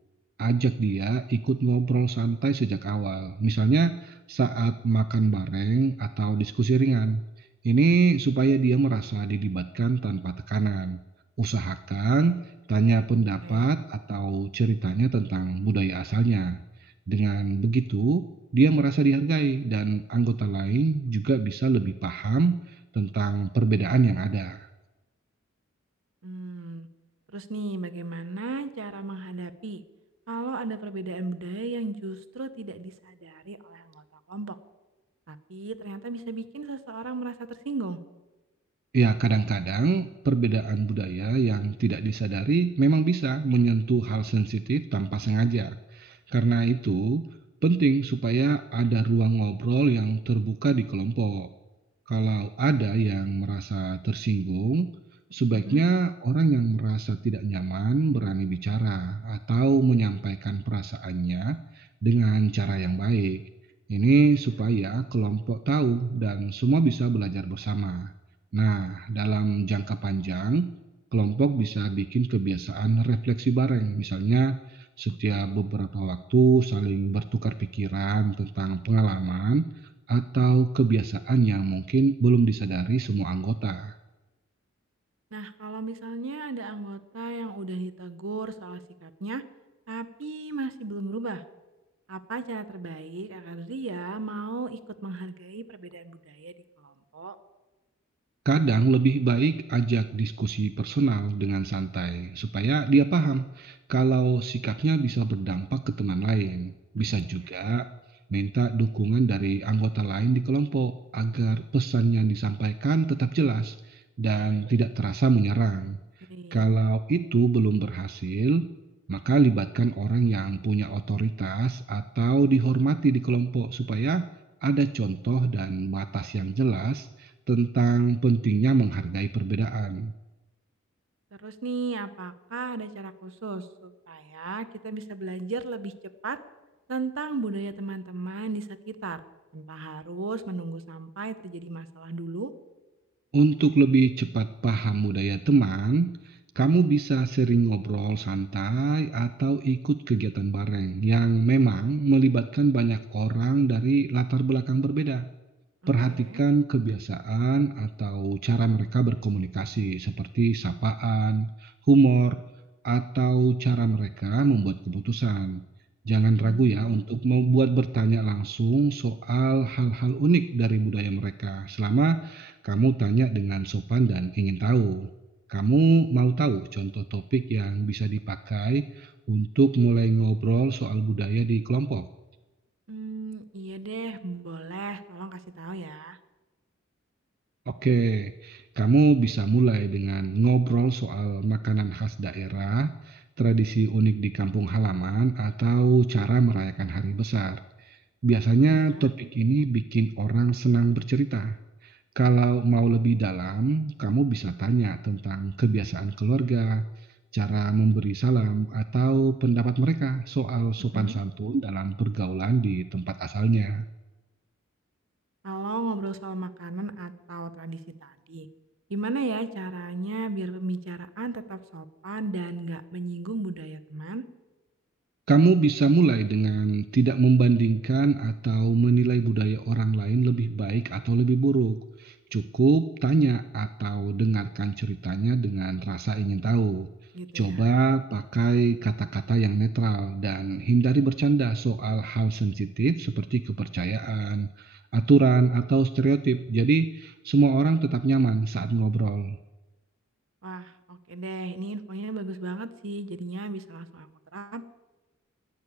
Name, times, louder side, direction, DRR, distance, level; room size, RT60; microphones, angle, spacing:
voice 1, 0.4-11.0 11.4-18.2 18.5-24.7 38.9-47.2 47.6-51.5 52.1-54.9 55.3-63.4 63.9-68.1 68.5-70.7 71.1-79.6 80.1-84.0 98.5-107.9 108.3-116.0 116.5-118.7 119.1-124.2 124.6-130.1 143.3-155.3 155.9-162.4 162.8-165.6 166.1-175.1 175.5-182.1 187.7-201.6 201.8-207.1 207.3-213.9 225.3-236.9 237.3-249.4, right 4 dB, 45° right, 10 dB, 0.4 m, -24 dB
voice 2, 26.2-26.9 27.3-29.8 30.3-34.6 35.3-38.0 55.5-55.9 64.2-64.3 75.1-75.4 85.3-89.4 89.9-91.4 92.1-97.4 107.0-107.3 116.3-116.6 131.4-135.9 136.2-136.4 136.9-139.2 139.5-142.5 155.8-156.4 166.4-167.0 182.9-186.2 198.7-199.1 210.9-211.2 215.4-218.5 218.9-224.2 237.1-237.7 250.4-254.7, right 3 dB, 75° right, 13 dB, 0.8 m, -35 dB
15.5 x 6.7 x 9.6 m, 1.1 s
head